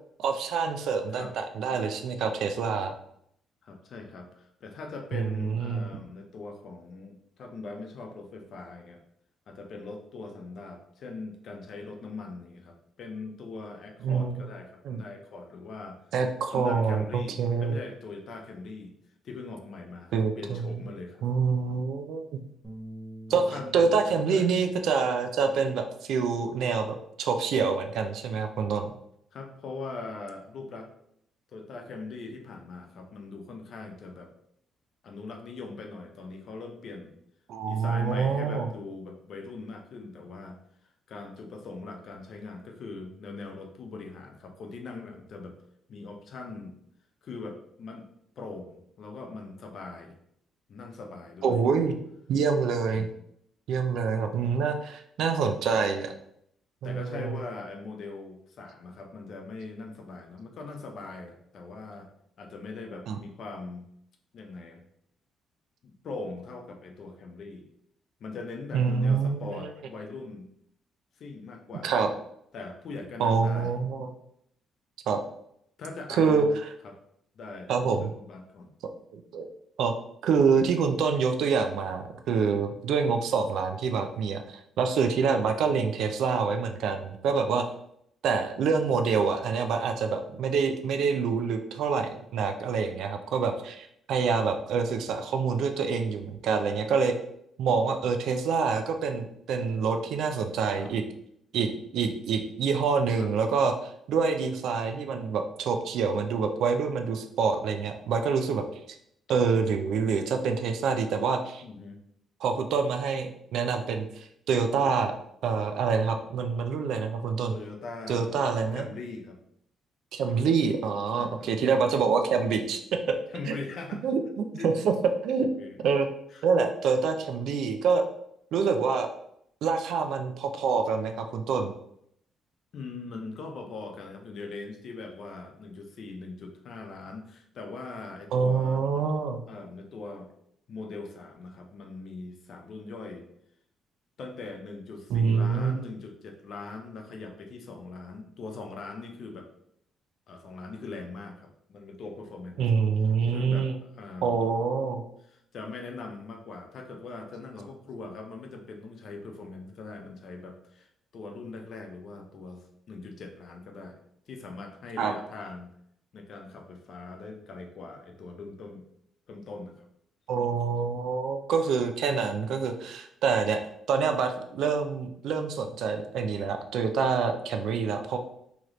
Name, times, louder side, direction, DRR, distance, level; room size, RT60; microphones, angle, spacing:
voice 1, 0.2-2.9 5.1-5.9 14.0-14.4 14.8-15.0 16.1-17.0 17.4-17.8 20.1-20.8 21.2-22.4 23.3-23.4 23.7-28.9 37.5-38.7 51.4-52.0 52.3-53.1 53.7-56.1 56.8-57.4 63.1-63.2 68.7-69.7 71.8-72.1 73.2-74.1 75.1-75.2 76.1-76.4 77.7-78.1 79.1-79.5 79.8-79.9 80.2-87.7 88.2-97.2 97.6-101.0 101.5-108.6 109.3-111.6 112.4-115.2 115.4-117.5 118.1-118.9 120.1-123.2 123.5-123.6 124.0-124.9 125.2-125.5 125.8-126.1 126.4-128.1 128.5-129.1 129.6-131.7 138.3-139.4 145.1-145.8 152.6-153.7 154.2-155.0 165.0-165.1 170.3-173.6 173.9-178.2, right 5 dB, 80° right, 6 dB, 0.4 m, -26 dB
voice 2, 3.6-9.0 9.5-16.0 16.5-18.9 19.2-21.2 23.3-24.5 29.3-30.9 31.5-34.3 35.0-37.1 37.7-40.6 41.1-45.6 45.9-46.8 47.2-48.1 48.4-50.2 50.7-52.0 52.9-53.2 56.8-62.1 62.4-63.9 64.3-64.9 65.8-67.7 68.2-70.5 71.2-71.9 72.5-73.8 75.8-77.0 77.3-78.7 100.7-100.9 103.2-103.3 111.6-112.0 117.5-118.4 118.7-119.4 121.1-121.5 123.3-124.1 124.6-124.7 125.6-125.8 126.3-126.5 132.7-138.8 139.5-140.3 140.7-143.3 144.2-149.5 150.3-152.7 153.3-153.7 153.9-154.4 155.3-164.0 164.3-165.7 166.1-168.9 169.3-169.8, left 3 dB, 65° left, 3 dB, 0.7 m, -41 dB
sound 1, 22.6-28.9, right 1 dB, 25° right, 1.2 m, -50 dB
3.1 x 3.0 x 3.8 m, 0.73 s
cardioid pair, 90°, 0 cm